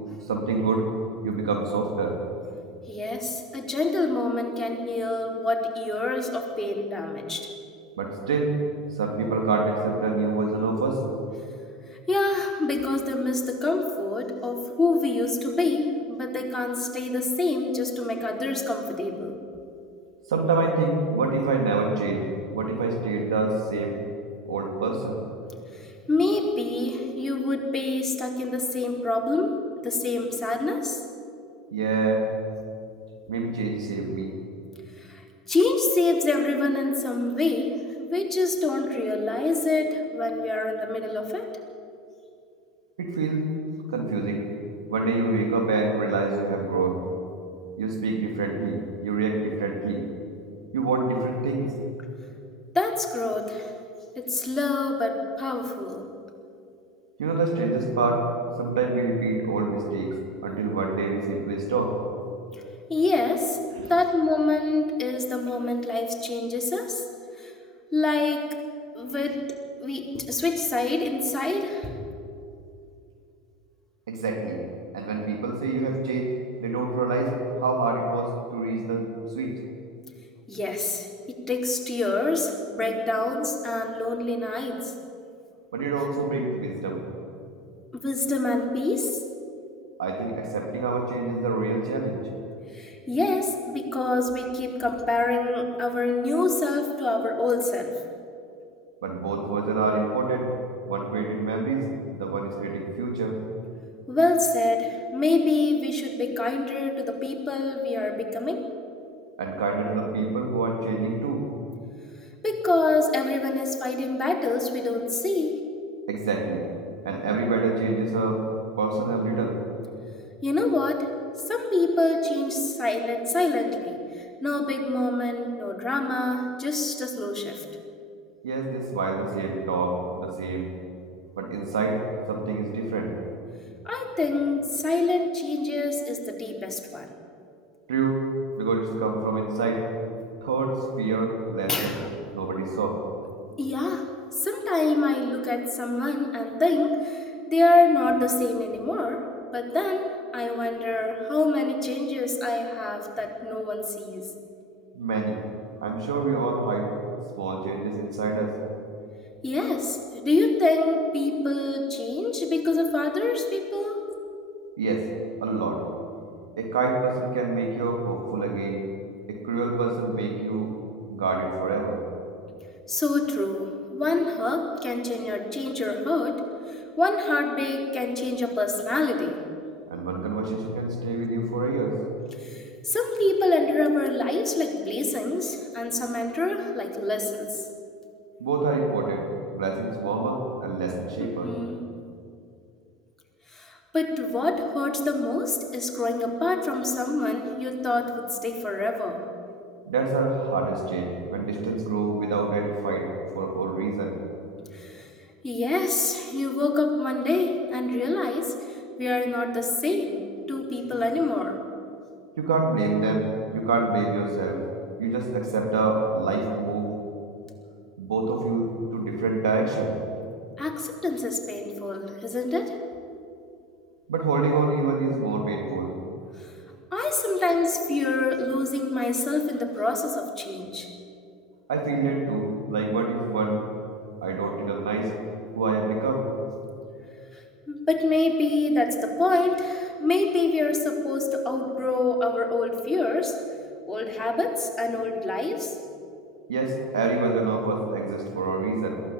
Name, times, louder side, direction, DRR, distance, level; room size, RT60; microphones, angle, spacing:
voice 1, 0.3-0.9 1.2-2.2 8.0-8.5 9.0-11.0 20.3-24.0 24.5-25.2 31.7-32.3 33.3-34.3 43.0-43.5 43.9-44.4 44.9-47.0 47.8-50.0 50.7-51.7 57.2-58.3 58.6-60.1 60.4-62.0 63.8-63.9 74.1-74.6 74.9-79.6 85.7-87.0 90.0-92.3 99.0-100.5 100.9-101.8 102.1-103.4 109.4-111.5 116.1-116.7 117.0-118.4 118.8-119.6 128.4-130.7 131.4-132.0 132.3-133.2 137.9-138.2 138.6-139.9 140.4-142.0 142.3-143.0 154.9-155.4 155.8-156.9 157.4-158.6 164.8-165.1 165.4-165.8 166.6-168.8 169.3-170.7 171.1-172.0 179.9-182.0 188.4-189.3 189.5-191.6 199.8-203.1 203.3-204.2 212.4-214.6 215.0-216.9 218.0-220.0 224.1-225.9 231.7-233.6 234.2-235.1 235.5-236.3 246.5-249.0, right 3 dB, 85° right, 3 dB, 3.1 m, -26 dB
voice 2, 2.9-7.5 11.9-19.3 25.7-31.0 35.0-41.5 52.7-53.7 54.2-56.0 62.9-63.6 63.9-67.0 67.4-67.5 67.9-68.4 68.9-69.4 69.8-71.9 80.5-84.9 87.9-89.2 92.7-97.9 104.1-108.6 112.4-115.6 120.4-121.1 121.5-127.6 133.8-137.1 141.7-142.1 143.6-144.1 144.4-154.2 159.4-164.0 172.9-176.4 176.7-179.4 182.4-187.5 191.2-191.8 193.5-199.2 204.7-205.1 205.4-211.6 220.6-222.8 226.4-226.5 226.9-230.9 237.3-243.4 243.9-245.7, left 2 dB, 10° left, 0 dB, 4.6 m, -26 dB
22.0 x 17.0 x 8.7 m, 2.4 s
hypercardioid pair, 80°, 3 cm